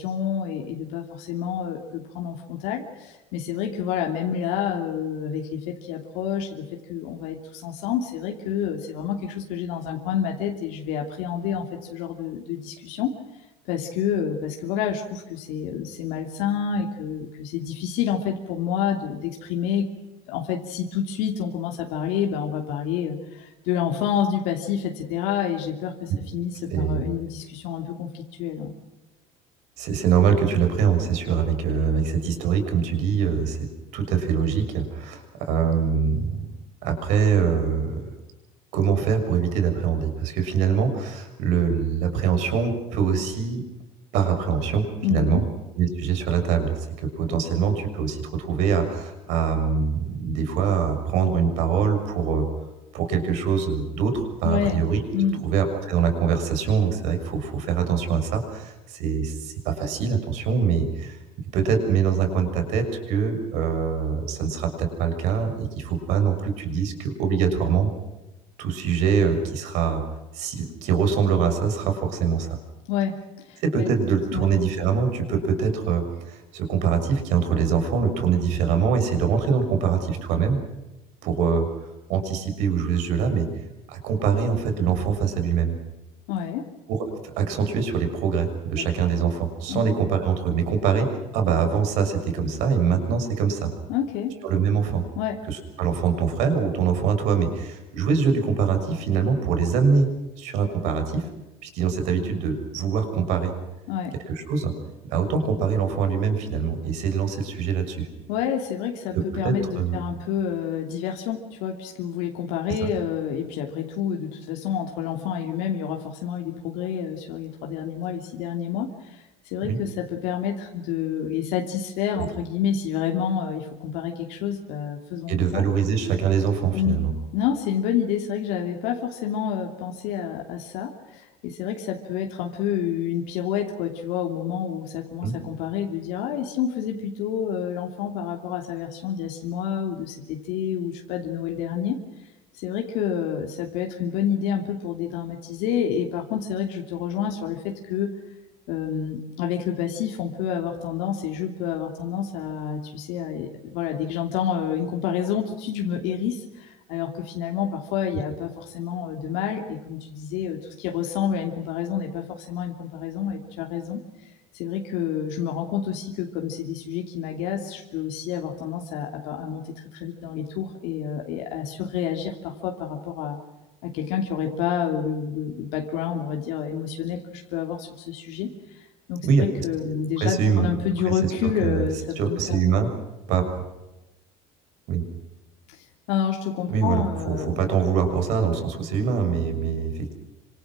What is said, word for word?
et et de pas forcément, heu, le prendre en frontal. Mais c'est vrai que voilà, même là, heu, avec les fêtes qui approchent et le fait qu'on va être tous ensemble, c'est vrai que, heu, c'est vraiment quelque chose que j'ai dans un coin de ma tête et je vais appréhender, en fait, ce genre de de discussion parce que, heu, parce que voilà, je trouve que c'est, heu, c'est malsain et que que c'est difficile, en fait, pour moi de d'exprimer en fait, si tout de suite on commence à parler, bah, on va parler, heu, de l'enfance, du passif et cetera et j'ai peur que ça finisse par, heu, C'est une discussion un peu conflictuelle, ouais. c'est c'est normal que tu l'appréhendes, c'est sûr, avec, heu, avec cet historique, comme tu dis, heu, c'est tout à fait logique. Hem, après, heu, comment faire pour éviter d'appréhender? Parce que finalement, le l'appréhension peut aussi, par appréhension, Mmh finalement, mh. des sujets sur la table. C'est que potentiellement, tu peux aussi te retrouver à à, mmh, des fois, à prendre une parole pour, heu, pour quelque chose d'autre, pas a Ouais. priori, te Mmh. retrouver à rentrer dans la conversation. Donc c'est vrai qu'il faut faut faire attention à ça. C'est c'est pas facile, attention, mais peut-être mets dans un coin de ta tête que, heu, ça ne sera peut-être pas le cas et qu'il faut pas non plus que tu te dises qu'obligatoirement, tout sujet, heu, qui sera si qui ressemblera à ça, sera forcément ça. Ouais. C'est Ouais, peut-être de le ouais. tourner différemment. Tu peux peut-être, heu, ce comparatif qui est entre les enfants, le tourner différemment, essayer de rentrer dans le comparatif toi-même pour, heu, anticiper ou jouer ce jeu-là, mais à comparer, en fait, l'enfant face à lui-même. Ouais. Pour accentuer sur les progrès de chacun des enfants, sans les comparer entre eux, mais comparer: «Ah bah, avant ça, c'était comme ça et maintenant c'est comme ça», OK. sur le même enfant. Ouais. Que ce soit l'enfant de ton frère ou ton enfant à toi, mais jouer ce jeu du comparatif finalement pour les amener sur un comparatif, puisqu'ils ont cette habitude de vouloir comparer Ouais. quelque chose, bah, autant comparer l'enfant à lui-même finalement et essayer de lancer le sujet là-dessus. Ouais, c'est vrai que ça peut Donc permettre peut-être, de faire heu un peu, heu, diversion, tu vois? Puisque vous voulez c'est ça. comparer, heu et puis après tout, de toute façon, entre l'enfant et lui-même, il y aura forcément eu des progrès, heu, sur les trois derniers mois, les six derniers mois. C'est vrai que ça Oui. peut permettre de les «satisfaire» entre guillemets, si vraiment, heu, il faut comparer quelque chose, bah, faisons Et de ça. valoriser chacun des enfants Mmh. finalement. Non, c'est une bonne idée. C'est vrai que j'avais pas forcément, heu, pensé à à ça et c'est vrai que ça peut être un peu une pirouette, quoi, tu vois? Au moment où ça commence à Mmh. comparer, de dire: «Ah et si on faisait plutôt, heu, l'enfant par rapport à sa version d'il y a six mois ou de cet été ou je sais pas, de Noël dernier?» C'est vrai que, heu, ça peut être une bonne idée un peu pour dédramatiser et par contre, c'est vrai que je te rejoins sur le fait que, hem, avec le passif, on peut avoir tendance et je peux avoir tendance à, tu sais, à voilà, dès que j'entends, heu, une comparaison, tout de suite, je me hérisse alors que finalement, parfois, il y a pas forcément, heu, de mal et comme tu disais, heu, tout ce qui ressemble à une comparaison n'est pas forcément une comparaison et tu as raison. C'est vrai que je me rends compte aussi que comme c'est des sujets qui m'agacent, je peux aussi avoir tendance à à pa à monter très, très vite dans les tours et heu et à surréagir parfois par rapport à à quelqu'un qui aurait pas, heu, le le le background, on va dire, émotionnel que je peux avoir sur ce sujet. Donc c'est Oui, vrai que, c'est hem, après déjà de c'est prendre humain. un peu du Après c'est sûr recul, que heu, c'est ça peut sûr me que c'est faire du humain, bien. pas oui. Non, non, je te Oui, voilà, comprends, faut faut heu pas t'en vouloir pour ça, dans le sens où c'est humain, mais mais effecti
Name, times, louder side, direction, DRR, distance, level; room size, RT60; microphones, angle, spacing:
voice 1, 0.0-13.1 13.7-19.9 20.3-28.7 45.0-45.4 54.4-54.8 55.1-55.4 72.9-73.2 73.5-73.9 74.3-74.5 86.3-86.7 88.8-88.9 89.7-90.0 93.9-94.4 95.2-95.4 103.9-104.1 108.3-125.6 126.7-127.0 127.3-142.0 142.6-148.1 148.7-164.0 164.5-173.4 173.8-182.6 185.7-187.6, left 8 dB, 80° left, 2 dB, 2.9 m, -28 dB
voice 2, 26.7-27.0 29.8-33.6 33.9-36.5 36.8-38.1 38.7-43.6 44.1-45.4 45.8-52.5 52.9-55.1 55.4-61.2 61.5-67.9 68.6-70.0 70.3-72.6 73.6-80.6 81.2-81.7 82.1-83.5 83.9-85.8 86.9-93.7 94.4-95.0 95.5-100.1 100.4-101.2 101.6-103.5 104.3-104.7 105.0-108.1 109.4-110.0 112.8-112.9 119.7-119.8 122.2-122.3 125.3-127.1 135.2-135.3 158.1-158.2 179.2-179.4 180.2-180.7 181.0-181.9 182.2-182.9 183.3-183.6 184.9-185.0 186.7-190.1, right 6 dB, 65° right, 6 dB, 6.5 m, -24 dB
28.0 x 26.0 x 6.3 m, 1.0 s
cardioid pair, 170°, 13 cm